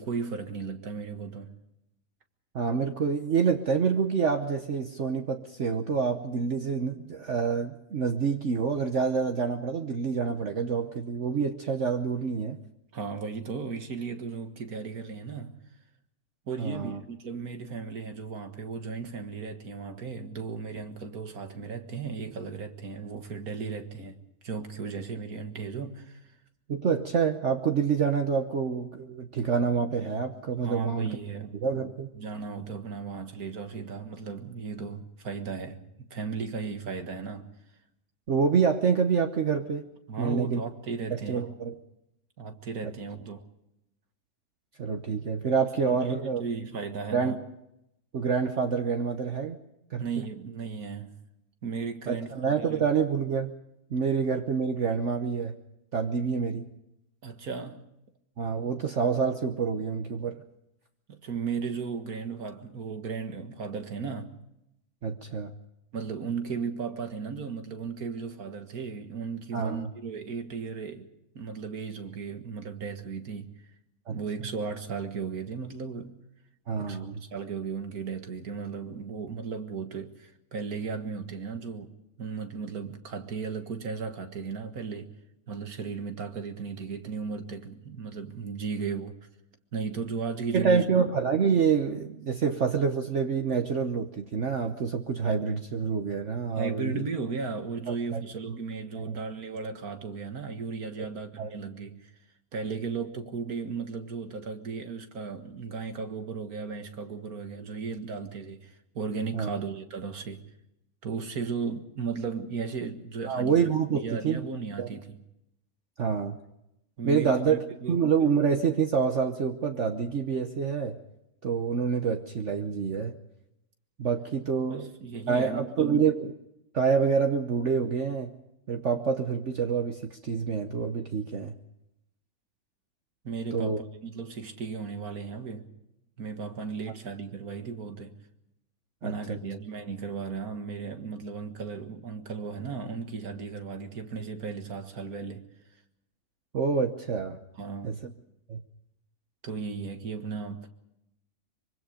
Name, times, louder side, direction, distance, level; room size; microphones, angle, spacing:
voice 1, 0.0-1.6 12.9-15.6 16.5-26.2 30.6-31.6 32.1-37.5 40.1-41.4 42.4-43.4 45.9-47.4 50.0-51.2 51.6-52.9 57.2-57.8 61.1-64.3 65.9-71.1 71.3-73.6 74.1-76.2 76.8-77.0 77.3-85.1 85.5-89.2 89.7-90.8 96.6-102.1 102.5-110.4 111.0-113.6 113.9-115.2 117.0-118.0 124.7-126.0 133.2-135.7 136.2-138.2 139.0-145.5 147.6-148.0 149.4-150.7, right 5 dB, 70° right, 2.1 m, -36 dB
voice 2, 2.5-12.6 16.6-17.0 26.7-31.2 31.6-32.1 38.3-39.8 40.2-40.6 41.1-41.8 44.8-46.4 47.1-47.4 48.1-49.6 49.9-50.0 52.1-53.5 53.9-55.6 55.9-56.7 58.4-60.4 65.0-65.5 69.5-69.9 74.1-74.2 76.7-77.2 90.5-97.1 97.9-98.2 98.9-99.1 101.4-101.5 109.3-109.5 113.3-114.5 114.8-114.9 116.0-116.4 117.0-121.0 121.4-123.2 124.0-124.9 125.3-126.3 126.7-128.3 128.7-131.5 133.5-133.8 139.0-139.4 146.5-147.4 147.8-148.1 148.5-148.6, right 6 dB, 55° right, 1.3 m, -27 dB
24.5 x 24.0 x 5.2 m
omnidirectional pair, 1.6 m